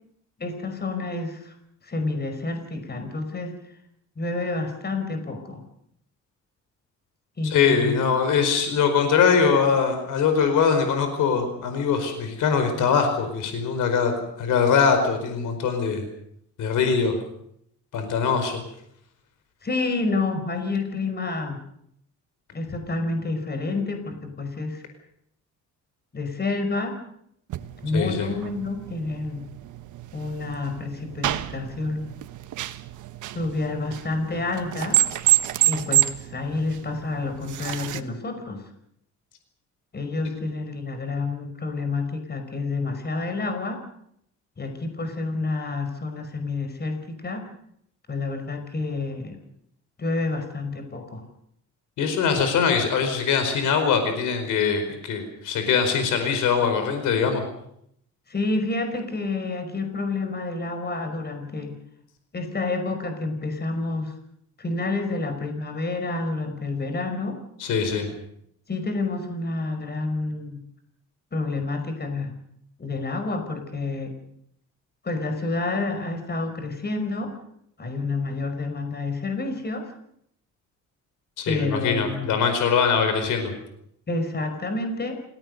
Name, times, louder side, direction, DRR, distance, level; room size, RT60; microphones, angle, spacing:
voice 1, 0.4-1.5 1.8-3.5 4.2-5.6 7.4-8.1 19.6-21.6 22.5-24.8 26.1-27.0 27.8-29.5 30.1-32.1 33.3-35.0 35.7-38.6 39.9-43.8 44.6-47.5 48.1-49.4 50.0-51.2 58.3-61.8 62.3-64.1 64.6-67.4 68.7-70.6 71.3-72.3 72.8-74.1 75.0-77.3 77.8-79.9 81.5-82.4 84.1-85.3, left 3 dB, 35° left, 7 dB, 5.4 m, -29 dB
voice 2, 7.4-14.1 14.4-16.0 16.6-17.1 17.9-18.6 27.9-28.3 52.0-57.4 67.6-68.1 81.4-83.5, left 6 dB, 85° left, 7 dB, 4.8 m, -22 dB
sound 1, 27.5-38.0, right 14 dB, 80° right, 1.4 m, -28 dB
28.5 x 17.0 x 6.7 m, 0.73 s
cardioid pair, 90°, 30 cm